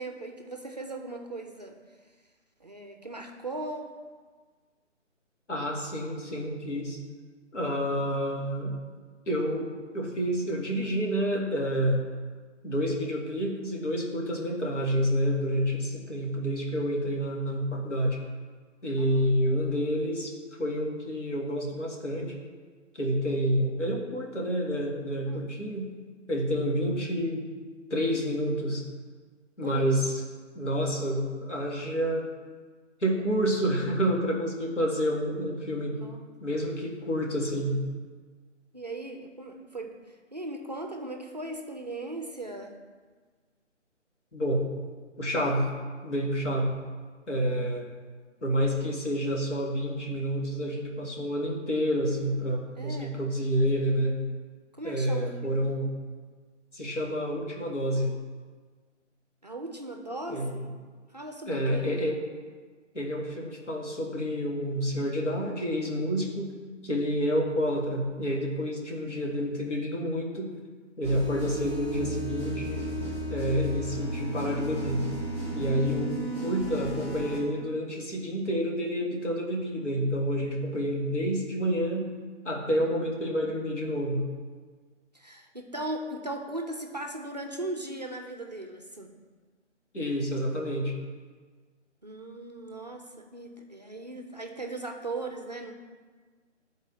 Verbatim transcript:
tempo aí que você fez alguma coisa é, que marcou? Ah, sim, sim, fiz. Ah, eu, eu fiz, eu dirigi, né, é, dois videoclipes e dois curtas-metragens, né, durante esse tempo, desde que eu entrei na, na faculdade. E um deles foi um que eu gosto bastante, que ele tem, ele é um curta, né, ele é, ele é Hum, curtinho, ele tem vinte e três minutos, olha, mas, nossa, haja recurso para conseguir fazer um, um filme, ó. mesmo que curto, assim. E aí, como foi? E aí, me conta como é que foi a experiência? Bom, puxado, bem puxado. É, por mais que seja só vinte minutos, a gente passou um ano inteiro, assim, para conseguir É, produzir ele, né? como é que chama É, o filme? foram, se chama A Última Dose. A Última Dose? Ele Fala sobre o quê? é, é, Ele é um filme que fala sobre um senhor de idade, ex-músico, que ele é alcoólatra. E aí, depois de um dia dele ter bebido muito, ele acorda cedo no dia seguinte, é, e decide parar de beber. E aí, o curta acompanha ele durante esse dia inteiro dele evitando a bebida. Então, a gente acompanha ele desde de manhã até o momento que ele vai dormir de novo. Então, então o curta se passa durante um dia na vida dele, assim. Isso, exatamente. Hum, nossa, e, e aí, aí teve os atores, né?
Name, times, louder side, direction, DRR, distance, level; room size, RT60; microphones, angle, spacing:
voice 1, 0.0-1.8 2.6-3.9 19.0-19.5 25.3-25.5 29.6-30.0 35.9-36.3 38.7-42.8 47.3-47.7 52.8-53.2 53.7-53.9 54.7-55.6 59.4-60.7 61.1-61.9 77.5-77.7 82.7-82.9 85.1-89.1 92.0-95.7, right 2 dB, 35° right, 4 dB, 0.5 m, -38 dB
voice 2, 5.5-7.0 7.5-8.7 9.3-9.7 9.9-12.0 12.6-18.2 18.8-20.3 20.6-22.3 22.9-25.9 26.3-27.5 27.9-28.8 29.6-30.2 30.6-32.3 33.0-36.0 36.4-37.8 44.3-44.6 45.2-45.7 46.0-46.8 47.3-47.8 48.4-54.2 54.8-55.9 56.7-58.1 60.3-60.6 61.5-62.2 62.9-66.5 66.8-70.5 71.0-72.9 73.3-75.1 75.5-82.1 82.4-84.3 89.9-90.9, equal, 75° left, -2 dB, 1.9 m, -29 dB
sound 1, 71.0-77.4, right 1 dB, 5° right, 2.2 m, -34 dB
12.0 x 4.1 x 3.9 m, 1.5 s
figure-of-eight pair, 145°, 37 cm